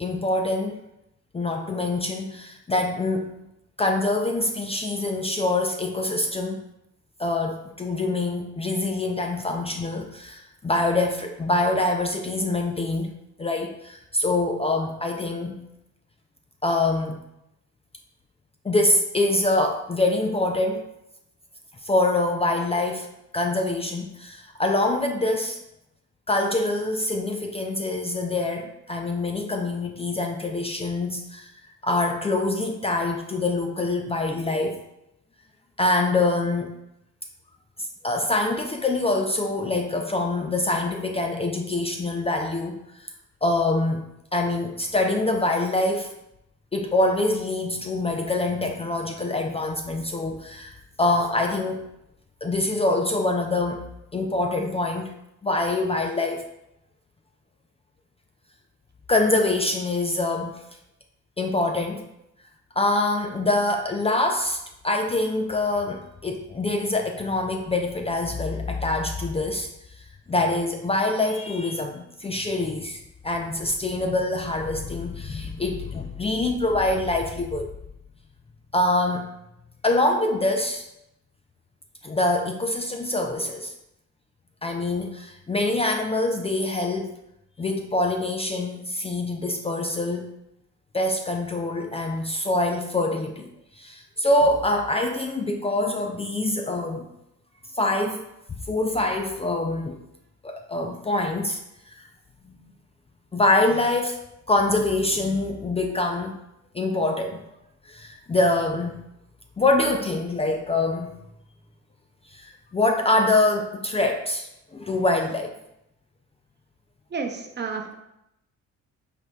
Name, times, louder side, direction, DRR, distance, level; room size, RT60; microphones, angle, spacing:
voice 1, 0.0-0.8 1.3-3.4 3.8-6.6 7.2-13.1 13.4-15.7 16.6-17.2 18.6-20.8 21.8-23.1 23.3-25.6 26.3-31.5 31.8-34.8 35.8-36.7 37.8-43.1 43.4-44.0 44.3-46.1 46.7-51.9 52.4-53.8 54.1-56.5 59.1-60.6 61.4-62.1 62.8-69.7 70.3-77.7 78.7-79.3 79.8-80.8 82.0-83.7 84.6-87.1 87.6-90.3 90.9-93.5 93.8-97.1 97.7-98.3 98.7-100.0 100.4-101.6 101.9-102.1 102.5-102.6 103.3-104.2 104.5-106.4 106.7-107.4 107.9-109.0 109.6-111.1 112.3-115.5, left 2 dB, 20° left, 3 dB, 0.4 m, -25 dB
voice 2, 117.1-117.9, right 5 dB, 35° right, 4 dB, 0.6 m, -31 dB
5.1 x 4.2 x 2.3 m, 0.83 s
cardioid pair, 90°, 30 cm